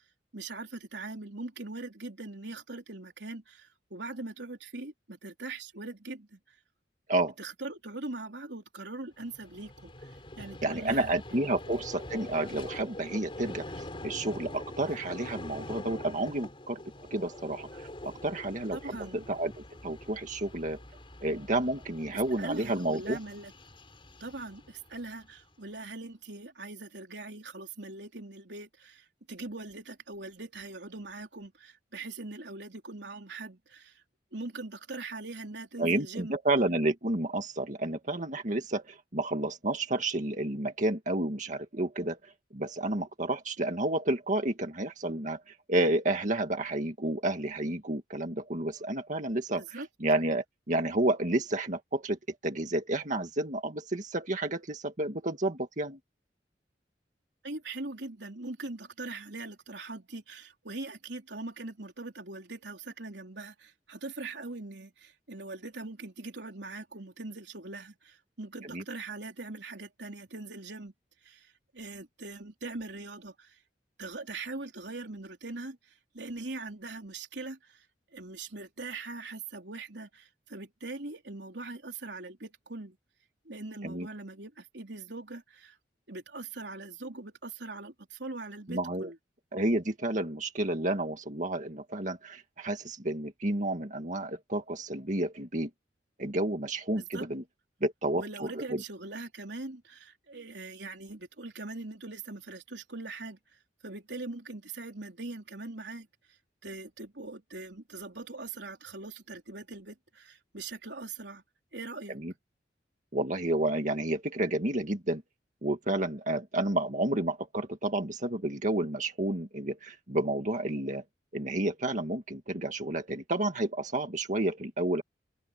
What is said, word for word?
مش عارفة تتعامل، ممكن وارد جدًا إن هي اختارت المكان وبعد ما تقعد فيه ما ترتاحش، وارد جدًا. آه. تختاروا تقعدوا مع بعض وتقرروا الأنسب ليكم، يعني تقولي يعني أنا لها أدّيها فرصة تانية لو حابة هي ترجع الشغل أقترح عليها الموضوع دوّة، أنا عمري ما فكّرت في كده الصراحة، أقترح عليها لو حابة طبعًا. تقطع أجازتها وتروح الشغل آآ ده ممكن يهوّن عليها اسألها قُل لها الموضوع؟ ملّت طبعًا، اسألها قُل لها هل أنتِ عايزة ترجعي خلاص ملّيتِ من البيت، تجيب والدتك أو والدتها يقعدوا معاكم، بحيث إن الأولاد يكون معاهم حد، ممكن تقترح عليها إنها تنزل فيمكن gym. ده فعلًا اللي يكون مأثّر، لإن فعلًا إحنا لسه ما خلّصناش فرش ال المكان أوي ومش عارف إيه وكده، بس أنا ما اقترحتش لإن هو تلقائي كان هيحصل إن آآ أهلها بقى هييجوا وأهلي هييجوا والكلام ده كلّه، بس أنا فعلًا لسه بالضبط. يعني يعني هو لسه إحنا في فترة التجهيزات، إحنا عزّلنا آه، بس لسه في حاجات لسه ب بتتضبّط يعني. طيب حلو جدًا، ممكن تقترح عليها الاقتراحات دي، وهي أكيد طالما كانت مرتبطة بوالدتها وساكنة جنبها، هتفرح أوي إن إن والدتها ممكن تيجي تقعد معاكم وتنزل شغلها، ممكن جميل. تقترح عليها تعمل حاجات تانية، تنزل gym، آآ ت تعمل رياضة، تغ تحاول تغيّر من روتينها، لإن هي عندها مشكلة، مش مرتاحة، حاسة بوحدة، فبالتالي الموضوع هيأثّر على البيت كلّه، لإن جميل. الموضوع لمّا بيبقى في إيد الزوجة بتأثّر على الزوج وبتأثّر على الأطفال وعلى ما البيت هو كلّه. هي دي فعلًا المشكلة اللي أنا واصل لها، لإنه فعلًا حاسس بإن في نوع من أنواع الطاقة السلبية في البيت، الجو مشحون كده بالضبط. بال ولو بالتوتر رجعت بال شغلها كمان، آآ يعني بتقول كمان إن أنتم لسه ما فرزتوش كل حاجة، فبالتالي ممكن تساعد ماديًا كمان معاك، ت تبقوا ت تضبّطوا أسرع، تخلّصوا ترتيبات البيت بشكل أسرع، إيه رأيك؟ جميل. والله هو يعني هي فكرة جميلة جدًا، وفعلًا أ أنا ما ما عمري ما فكّرت طبعًا بسبب الجو المشحون ال بموضوع ال إن هي فعلًا ممكن ترجع شغلها تاني، طبعًا هيبقى صعب شوية في الأول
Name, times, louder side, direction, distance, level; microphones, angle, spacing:
voice 1, 0.3-6.6 7.4-11.5 18.7-19.3 22.4-23.5 24.2-34.0 34.3-36.4 49.6-49.9 57.4-70.9 71.2-73.6 74.0-77.9 78.1-83.0 83.5-85.8 86.1-89.2 97.0-97.3 98.1-103.4 103.8-106.4 106.6-111.4 111.7-112.2, right 3 dB, 85° right, 3.6 m, -41 dB
Vehicle, 9.2-25.5, left 1 dB, 30° left, 4.2 m, -45 dB
voice 2, 10.6-16.8 17.1-19.5 19.8-20.8 21.2-23.2 35.8-56.0 68.7-68.8 83.8-84.1 88.7-89.1 89.5-95.7 96.2-97.4 97.8-98.8 112.1-112.3 113.1-115.2 115.6-121.0 121.3-125.0, right 1 dB, 45° right, 1.9 m, -30 dB
head